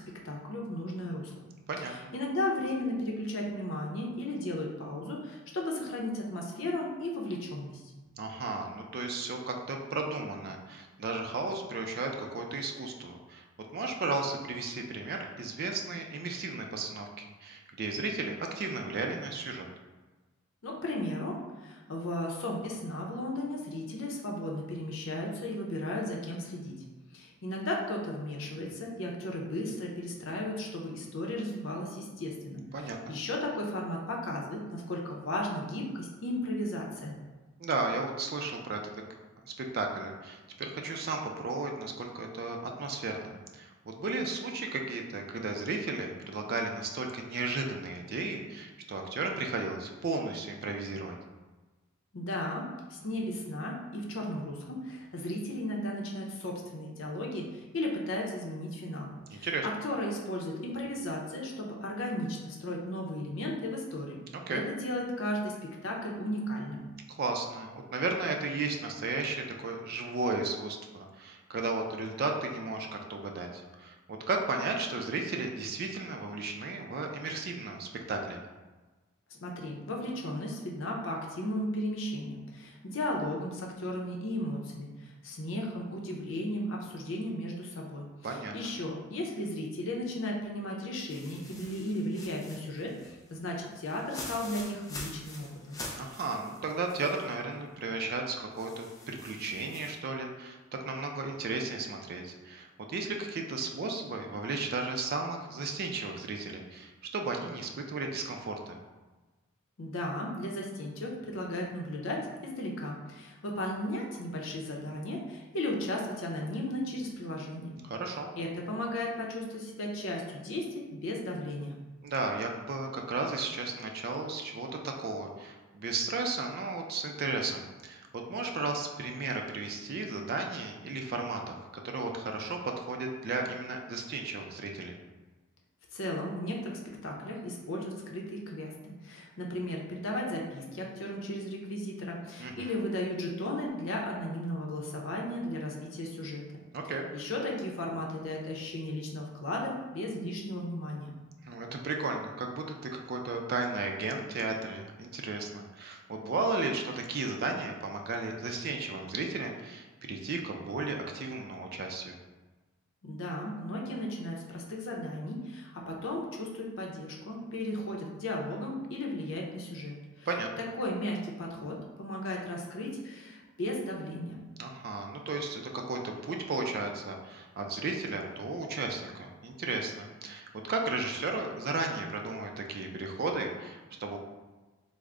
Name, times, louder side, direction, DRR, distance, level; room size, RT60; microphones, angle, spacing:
voice 1, 0.0-1.3 1.8-7.8 20.6-26.8 27.1-37.2 52.1-64.2 64.5-66.8 79.3-95.8 109.8-117.8 118.3-121.8 135.9-146.6 147.1-151.1 163.0-170.3 170.6-174.4, left 1 dB, 75° left, -1 dB, 0.6 m, -35 dB
voice 2, 8.2-13.4 13.7-19.7 32.7-33.1 37.6-38.8 39.4-51.2 59.3-59.7 64.5-64.7 67.2-78.4 88.2-88.5 96.0-100.6 100.9-108.8 117.8-118.3 122.0-135.0 142.4-142.7 146.7-147.1 151.4-162.2 170.3-170.5 174.6-184.2, right 3 dB, 50° right, 3 dB, 0.4 m, -34 dB
sound 1, 91.1-97.3 97.7-97.8 98.6-100.0, left 2 dB, 20° left, 0.4 m, -46 dB
3.4 x 2.1 x 3.6 m, 1.2 s
head